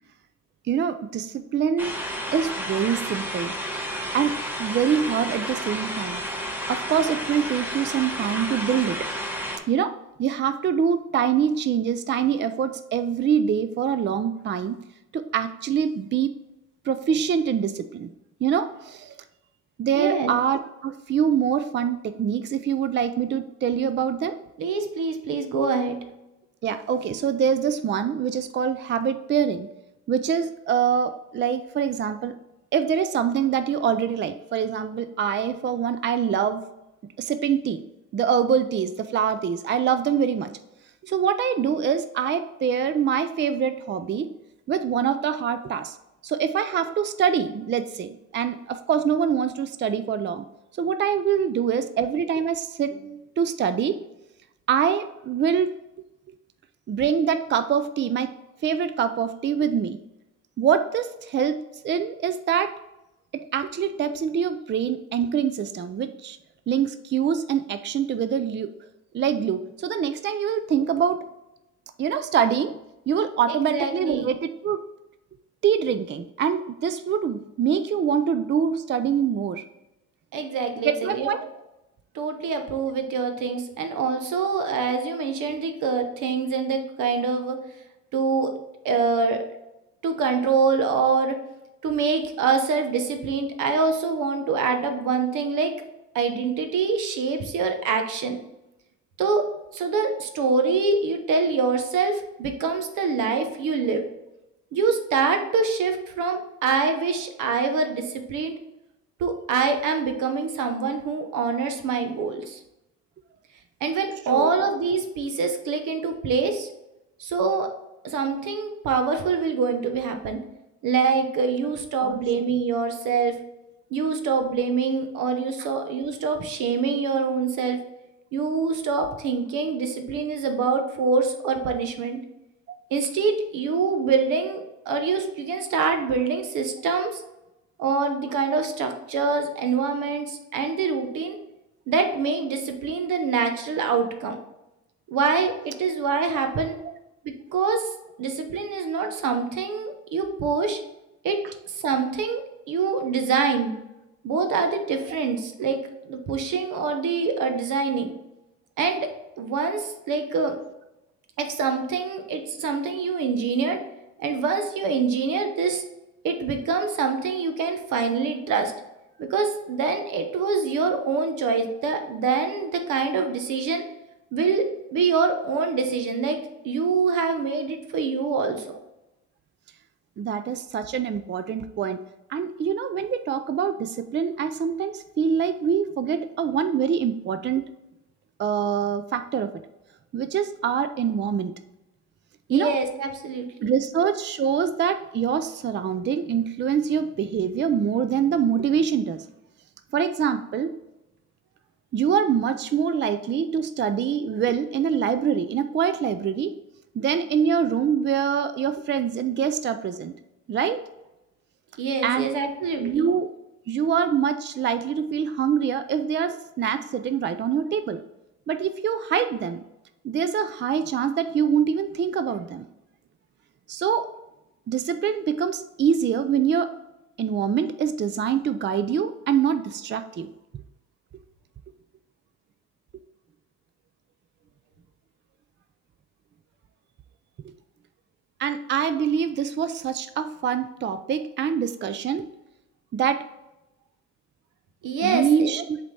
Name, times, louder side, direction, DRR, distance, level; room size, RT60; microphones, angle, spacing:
voice 1, 0.7-2.0 2.3-3.5 4.1-6.2 6.7-9.1 9.7-9.9 10.2-14.8 15.1-16.3 16.9-18.1 18.4-19.1 19.8-24.4 26.6-29.7 30.1-32.3 32.7-36.6 37.2-37.8 38.1-40.5 41.0-44.3 44.7-46.0 46.2-50.5 50.8-54.0 54.7-55.7 56.9-58.3 58.6-60.0 60.6-62.7 63.3-66.4 66.7-68.7 69.1-71.2 72.0-72.7 73.1-74.8 75.6-79.6 80.8-81.5 114.3-114.5 122.0-122.2 180.2-182.0 182.3-187.7 188.4-189.5 190.1-191.5 192.5-192.8 193.6-199.3 199.9-200.7 201.9-206.5 207.0-210.1 210.5-210.8 212.0-212.3 212.8-213.3 213.7-218.0 218.5-219.6 220.0-222.7 223.7-224.1 224.7-226.7 227.2-230.3 238.4-242.3 242.9-243.2 245.0-245.8, right 8 dB, 40° right, 10 dB, 0.4 m, -24 dB
sound 1, 1.8-9.6, equal, 5° right, 1.3 m, -31 dB
voice 2, 19.9-20.3 24.6-26.0 73.5-74.3 80.3-81.3 82.1-87.6 88.1-88.5 88.8-89.4 90.0-91.4 91.8-95.7 96.1-98.4 99.2-99.5 99.7-104.1 104.7-108.6 109.2-112.6 113.8-116.7 117.2-117.7 118.0-120.4 120.8-123.4 123.9-127.8 128.3-132.2 132.9-137.2 137.8-141.4 141.9-144.4 145.1-146.8 147.2-147.9 148.2-150.8 151.2-151.4 151.7-153.7 154.2-158.1 158.8-159.1 159.4-160.6 161.4-163.8 164.2-165.8 166.2-168.7 169.2-173.8 174.3-176.4 176.6-178.7 192.5-193.7 211.8-213.1 244.8-245.5, right 5 dB, 85° right, 6 dB, 1.0 m, -25 dB
7.4 x 4.1 x 3.3 m, 0.92 s
cardioid pair, 90°, 30 cm